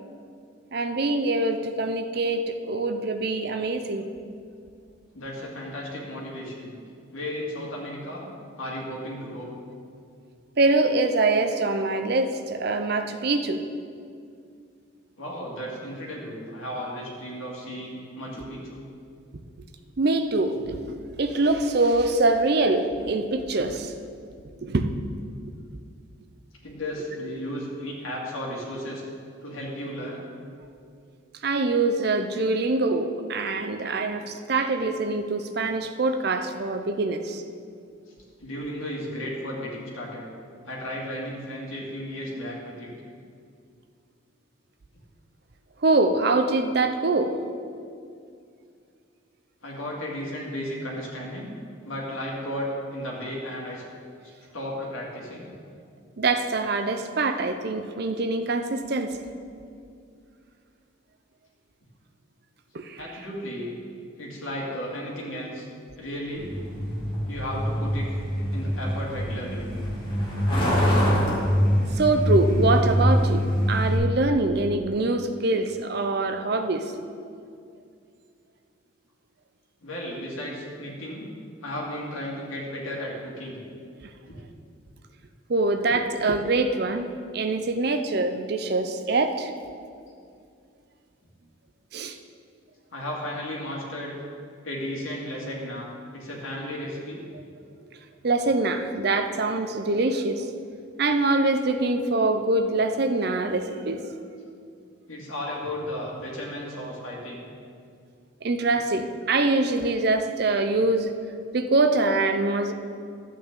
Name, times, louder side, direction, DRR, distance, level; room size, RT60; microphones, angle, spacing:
voice 1, 0.7-4.0 10.6-13.6 20.0-20.8 21.2-23.9 24.6-24.9 31.4-37.4 45.8-47.4 56.2-59.2 62.7-63.0 71.9-76.9 85.5-89.5 91.9-92.2 98.2-100.5 101.0-104.0 108.4-111.1 111.5-112.7, right 2 dB, 50° right, 8 dB, 0.6 m, -24 dB
voice 2, 5.1-6.7 7.1-8.3 8.6-9.5 15.2-18.8 26.6-29.0 29.4-30.2 38.4-40.3 40.6-42.9 49.6-51.5 51.8-53.8 54.5-55.5 63.0-63.7 64.2-65.7 66.0-66.5 67.3-68.1 68.5-69.7 79.8-81.3 81.6-83.6 84.3-84.4 92.9-94.2 94.6-97.2 105.1-107.4, equal, 85° left, -3 dB, 2.3 m, -34 dB
Truck, 66.3-74.0, equal, 25° left, 2.5 m, -24 dB
12.5 x 8.3 x 3.7 m, 2.3 s
head